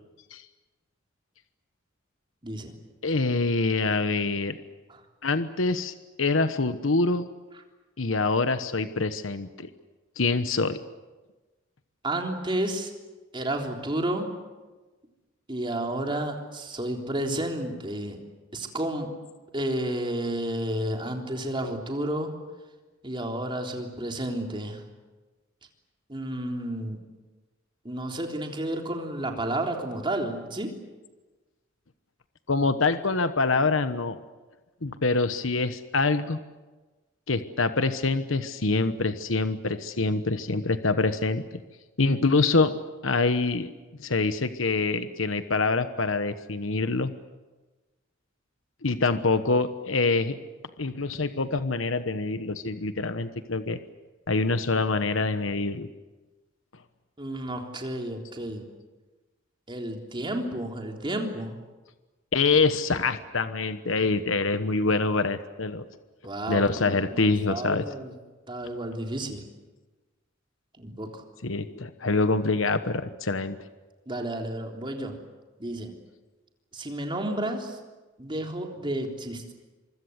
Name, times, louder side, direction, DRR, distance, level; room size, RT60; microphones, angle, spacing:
voice 1, 2.4-2.7 4.9-5.0 12.0-12.9 13.3-14.3 15.5-18.2 18.5-19.1 19.5-22.3 23.0-24.8 26.1-27.0 27.8-30.8 57.2-58.7 59.7-61.6 66.2-68.1 68.5-69.4 70.8-71.2 74.1-75.2 75.6-75.9 76.7-77.8 78.2-79.5, right 1 dB, 25° right, 2 dB, 3.6 m, -31 dB
voice 2, 3.0-4.6 5.2-7.2 8.0-9.7 10.2-10.8 32.5-34.2 34.8-36.4 37.3-41.4 42.0-42.7 43.0-43.7 44.0-47.1 48.8-50.4 50.8-53.8 54.3-55.9 62.3-65.9 66.5-67.8 71.4-73.6, left 3 dB, 80° left, 10 dB, 1.2 m, -25 dB
25.5 x 24.5 x 8.1 m, 1.2 s
head